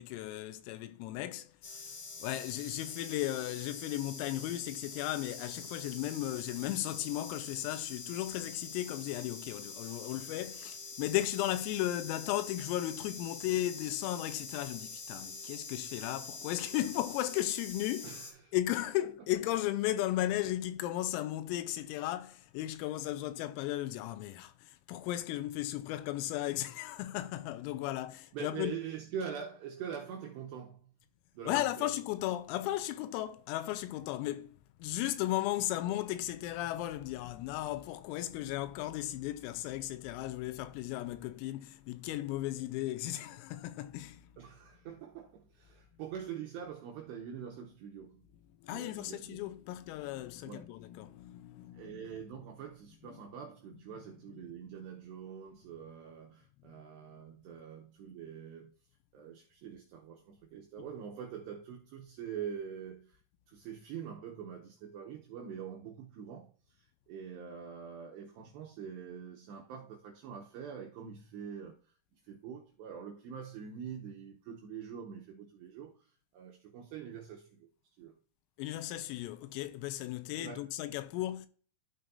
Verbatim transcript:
que c'était avec mon ex. Ouais, j'ai fait les euh, j'ai fait les montagnes russes, et cetera. Mais à chaque fois j'ai le même euh, j'ai le même sentiment quand je fais ça. Je suis toujours très excité, comme si allez ok on, on, on le fait. Mais dès que je suis dans la file d'attente et que je vois le truc monter, descendre, et cetera. Je me dis putain mais qu'est-ce que je fais là? Pourquoi est-ce que pourquoi est-ce que je suis venu? Et quand, et quand je me mets dans le manège et qu'il commence à monter, et cetera. Et que je commence à me sentir pas bien, je me dis ah oh, merde. Pourquoi est-ce que je me fais souffrir comme ça, et cetera. Donc voilà. Mais, mais peu... est-ce qu'à la, est-ce qu'à la fin t'es content? Ouais, à la fin je suis content. À la fin je suis content. À la fin je suis content. Mais juste au moment où ça monte, et cetera. Avant je me dis ah oh, non, pourquoi est-ce que j'ai encore décidé de faire ça, et cetera. Je voulais faire plaisir à ma copine, mais quelle mauvaise idée, et cetera. Pourquoi je te dis ça? Parce qu'en fait t'as Universal Studios. Ah, il y a Universal Studios, parc euh, Singapour, ouais. D'accord. Et donc en fait c'est super sympa parce que tu vois c'est tous les Indiana Jones, euh, euh, t'as tous les, euh, je sais plus les Star Wars, je pense pas qu'il y a les Star Wars, mais en fait t'as, t'as tout, toutes ces, tous ces films un peu comme à Disney Paris, tu vois, mais en beaucoup plus grand. Et, euh, et franchement c'est, c'est un parc d'attractions à faire et comme il fait, il fait beau, tu vois, alors le climat c'est humide et il pleut tous les jours, mais il fait beau tous les jours, euh, je te conseille Universal Studios si tu veux. Universal Studios, ok, ben c'est noté, ouais. Donc Singapour.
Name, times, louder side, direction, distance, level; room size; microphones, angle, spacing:
voice 1, 0.0-1.9 2.2-18.2 18.5-28.8 31.5-44.3 48.6-52.5 53.0-53.2 53.7-54.5 60.8-60.9 78.6-81.5, left 14 dB, 90° left, 3.4 m, -36 dB
sound 1, 1.6-18.3, left 4 dB, 50° left, 2.3 m, -45 dB
voice 2, 18.0-18.5 28.3-30.9 31.3-31.9 44.4-48.2 48.7-49.4 50.5-50.7 51.7-58.7 59.1-63.2 63.5-71.9 72.2-77.7 78.0-78.2 80.3-80.7, right 7 dB, 90° right, 2.5 m, -44 dB
12.5 x 6.9 x 2.6 m
omnidirectional pair, 5.9 m